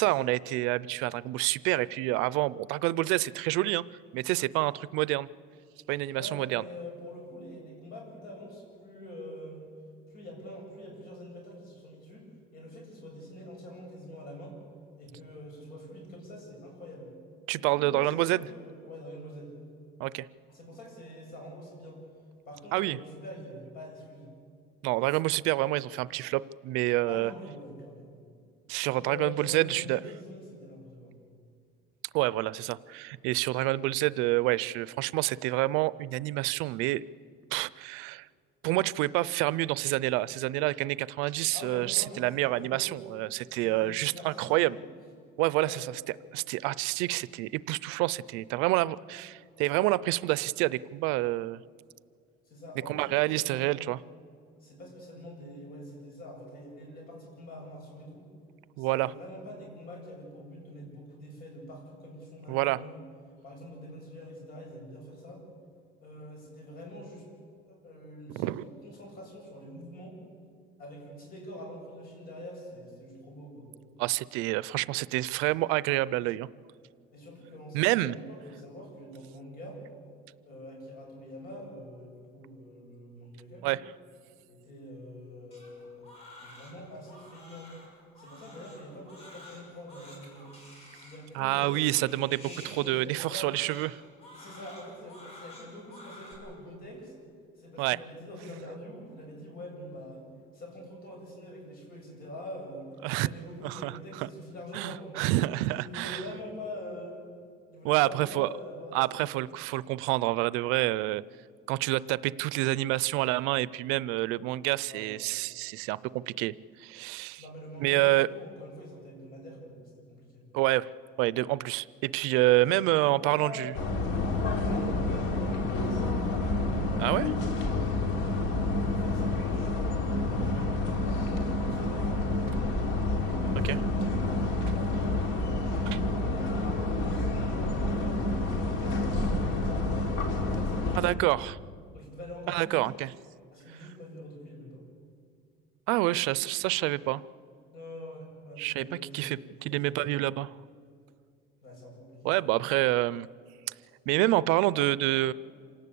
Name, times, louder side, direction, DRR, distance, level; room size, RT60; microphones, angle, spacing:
voice 1, 0.0-3.8 4.1-5.3 5.9-6.6 17.5-18.5 20.0-20.3 22.7-23.0 24.8-27.3 28.7-30.0 32.1-37.0 37.5-38.3 38.6-44.8 45.4-45.8 46.3-51.6 52.9-54.0 58.8-59.1 62.5-62.8 68.4-68.6 74.0-76.5 77.7-78.1 83.6-83.8 91.3-92.4 92.7-93.9 97.8-98.0 103.0-103.3 103.6-103.9 104.7-106.2 107.8-108.5 108.9-111.2 111.7-116.5 116.8-117.4 117.8-118.3 120.5-120.9 121.2-123.7 127.0-127.3 133.6-133.8 141.0-141.6 142.5-143.1 145.9-147.2 148.6-150.5 152.2-153.3 154.1-155.3, right 18 dB, 85° right, 19 dB, 0.6 m, -27 dB
voice 2, 6.1-9.6 10.1-14.6 15.0-17.1 17.5-19.5 20.5-22.0 22.4-24.3 27.1-28.1 28.9-31.2 41.5-42.9 43.5-44.8 45.6-45.9 52.5-53.9 54.6-58.3 58.8-63.0 63.4-65.4 66.0-67.2 67.7-70.2 70.8-73.7 77.1-79.8 80.4-83.7 84.4-86.1 86.4-87.7 88.2-90.5 90.9-92.0 92.4-93.5 94.3-97.1 97.5-100.3 100.5-105.2 105.6-107.2 107.7-109.4 114.8-115.2 117.4-120.4 122.8-123.8 124.7-125.9 126.2-127.4 127.9-129.7 130.2-132.8 133.2-136.8 137.1-139.9 140.4-141.0 141.9-142.8 143.5-144.8 147.7-150.3 151.6-152.3, equal, 45° left, 1 dB, 7.8 m, -45 dB
Crying sobbing, 85.5-96.3, left 1 dB, 30° left, 6.7 m, -50 dB
sound 1, 123.7-141.0, left 2 dB, 65° left, 3.7 m, -28 dB
26.5 x 18.0 x 8.5 m, 2.3 s
cardioid pair, 155°, 21 cm